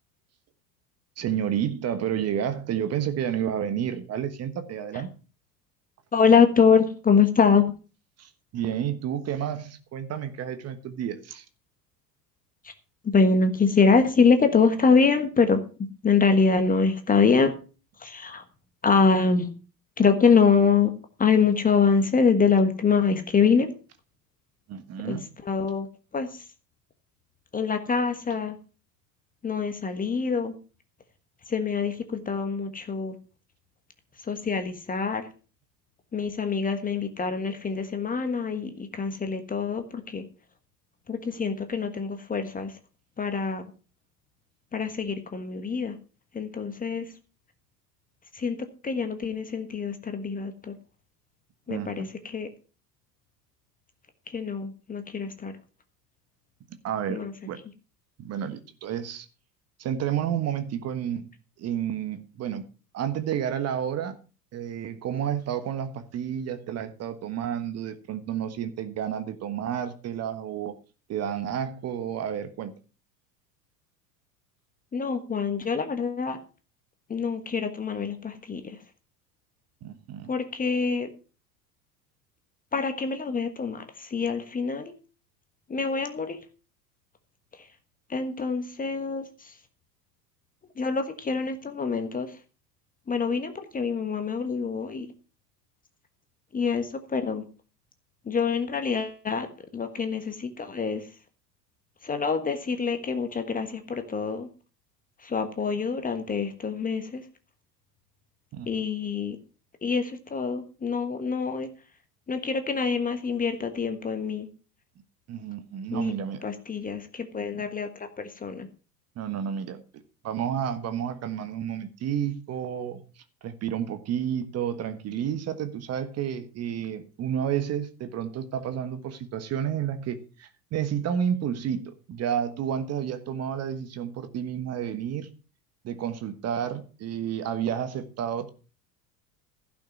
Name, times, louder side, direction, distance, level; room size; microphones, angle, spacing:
voice 1, 1.2-5.1 8.2-11.4 24.7-25.2 51.7-52.1 56.8-57.6 58.2-59.3 59.8-61.3 61.6-62.6 62.9-64.2 64.5-70.8 71.1-72.7 79.8-80.3 108.5-108.7 115.3-116.4 117.5-117.6 119.2-119.8 120.2-135.3 135.8-138.5, right 9 dB, 30° right, 1.4 m, -30 dB
voice 2, 6.1-7.7 12.6-12.7 13.0-15.6 16.0-17.5 18.0-18.4 18.8-19.5 20.0-20.9 21.2-23.7 25.0-25.9 26.1-26.5 27.5-28.6 29.4-30.5 31.5-33.2 34.2-35.3 36.1-40.2 41.1-42.8 43.2-43.7 44.7-46.0 46.3-47.1 48.3-50.7 51.7-52.5 54.3-55.5 57.1-57.3 74.9-76.4 77.1-78.8 80.3-81.1 82.7-84.9 85.7-86.4 87.5-87.7 88.1-89.6 90.8-92.4 93.1-95.1 96.5-97.4 98.2-99.5 99.7-101.1 102.0-104.5 105.2-107.2 108.7-109.4 109.8-111.7 112.3-114.5 115.9-116.1 116.4-118.7, left 5 dB, 15° left, 1.4 m, -25 dB
16.0 x 6.3 x 5.7 m
figure-of-eight pair, 80°, 48 cm